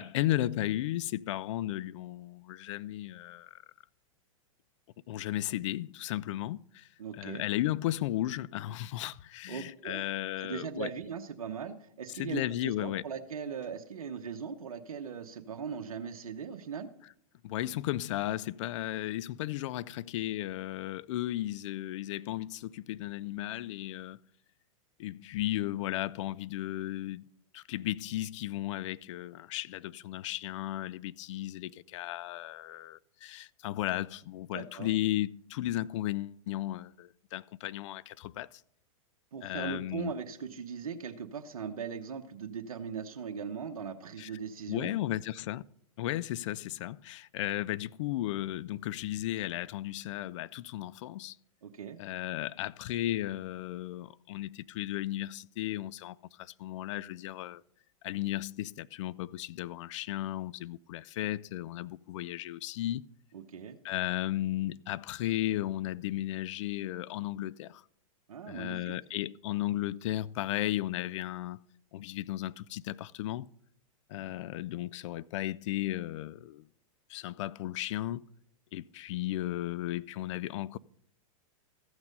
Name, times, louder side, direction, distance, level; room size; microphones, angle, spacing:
voice 1, 0.0-3.6 5.1-6.9 7.2-10.9 12.1-13.0 17.4-24.2 25.0-27.3 27.5-38.6 39.4-40.1 44.2-44.3 44.7-45.6 46.0-51.4 52.0-57.6 58.0-63.1 63.8-67.8 68.5-71.6 71.9-73.5 74.1-76.7 77.1-78.3 78.7-80.8, left 14 dB, 60° left, 0.4 m, -35 dB
voice 2, 7.0-7.4 9.5-10.0 10.4-16.9 34.5-34.9 39.3-44.9 51.6-52.0 63.3-63.8 68.3-69.0, right 6 dB, 85° right, 0.9 m, -39 dB
14.5 x 6.2 x 5.3 m
hypercardioid pair, 115°, 18 cm